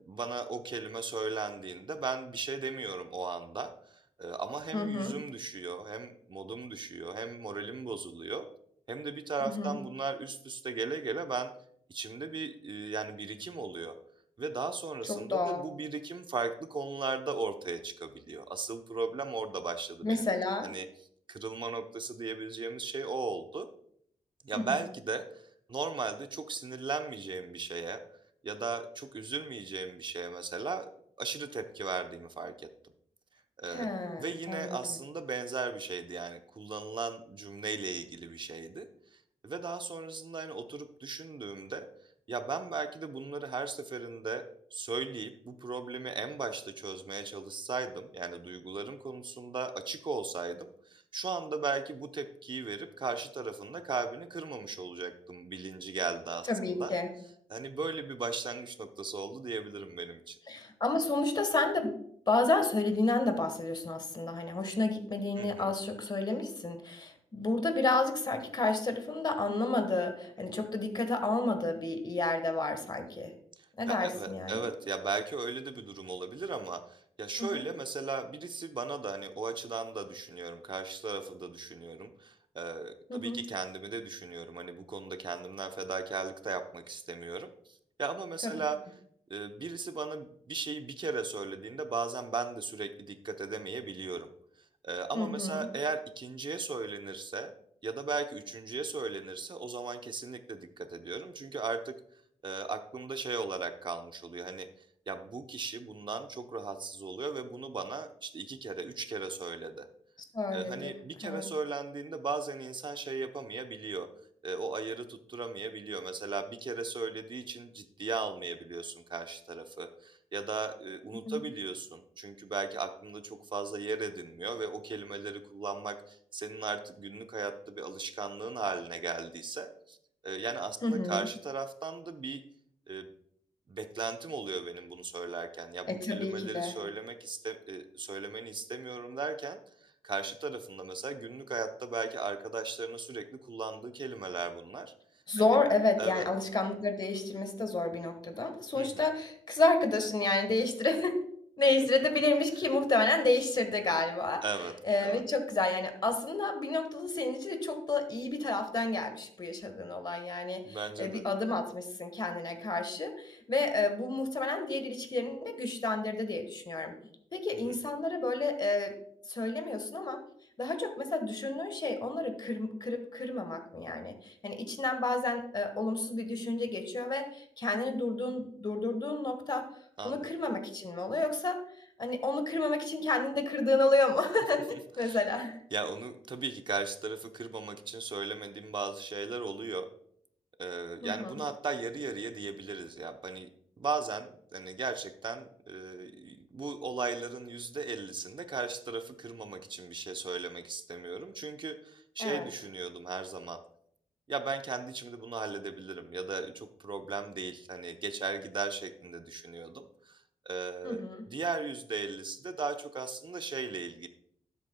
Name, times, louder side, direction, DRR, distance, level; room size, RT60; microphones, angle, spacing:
voice 1, 0.1-8.5 8.9-11.5 11.9-13.9 14.4-20.3 20.6-20.9 21.3-23.7 24.4-28.0 28.4-30.9 31.2-32.7 33.6-33.9 34.2-38.9 39.1-41.9 42.3-44.4 44.7-57.0 57.5-60.4 65.4-65.7 73.6-88.8 89.3-94.3 94.8-97.5 97.8-101.9 102.4-104.7 105.1-109.9 110.5-114.1 114.4-130.0 130.2-132.4 132.9-133.1 133.7-144.9 145.5-145.6 146.0-146.3 148.7-149.0 154.4-154.7 155.0-155.2 160.6-161.2 167.5-167.8 180.0-180.3 184.7-185.2 185.7-189.9 190.6-193.5 193.8-203.6 204.3-214.1, right 4 dB, 40° right, 7 dB, 0.9 m, -37 dB
voice 2, 4.7-5.1 9.4-9.8 15.1-15.6 20.0-20.7 24.5-24.8 33.7-34.8 56.5-57.1 60.5-61.9 62.3-73.3 73.8-74.7 77.4-77.6 83.1-83.4 88.4-88.5 95.1-95.7 110.3-110.9 111.2-111.5 121.2-121.4 130.8-131.3 135.9-136.8 145.3-151.1 151.6-154.4 154.8-167.0 167.3-168.9 169.3-170.2 170.6-179.7 180.0-185.6 191.0-191.3 202.2-202.5 210.8-211.2, left 2 dB, 35° left, 8 dB, 1.4 m, -31 dB
12.0 x 8.3 x 2.3 m, 0.67 s
cardioid pair, 85°, 12 cm